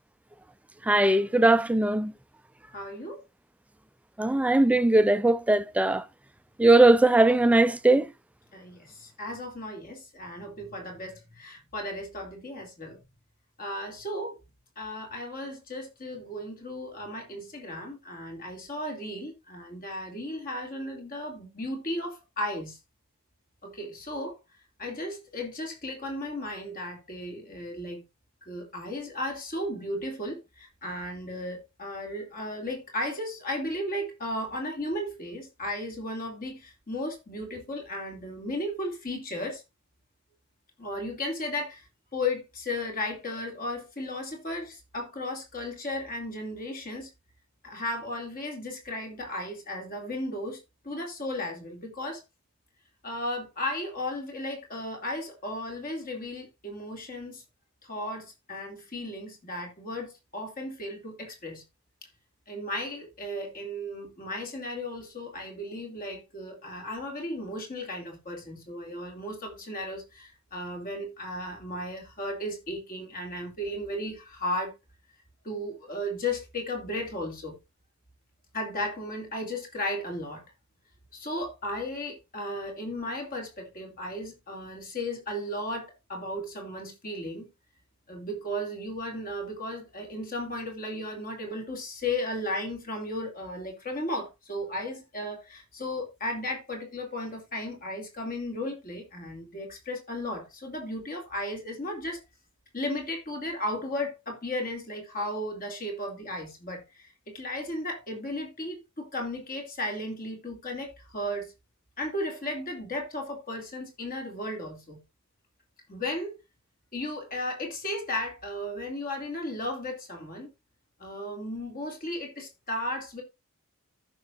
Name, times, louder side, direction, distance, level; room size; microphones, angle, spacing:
voice 1, 0.9-2.1 4.2-6.0 6.6-8.1, right 2 dB, 5° right, 0.4 m, -20 dB
voice 2, 2.7-3.2 8.5-13.0 13.6-14.4 14.8-22.8 23.6-24.4 24.8-28.0 28.5-39.6 40.8-41.9 42.1-47.1 47.6-50.6 50.8-52.2 53.0-57.4 57.8-61.6 62.5-74.7 75.4-77.6 78.5-80.4 81.1-87.5 88.1-102.2 102.7-111.5 112.0-115.0 115.9-116.4 116.9-120.5 121.0-123.2, left 1 dB, 45° left, 2.6 m, -35 dB
14.5 x 6.2 x 2.5 m
head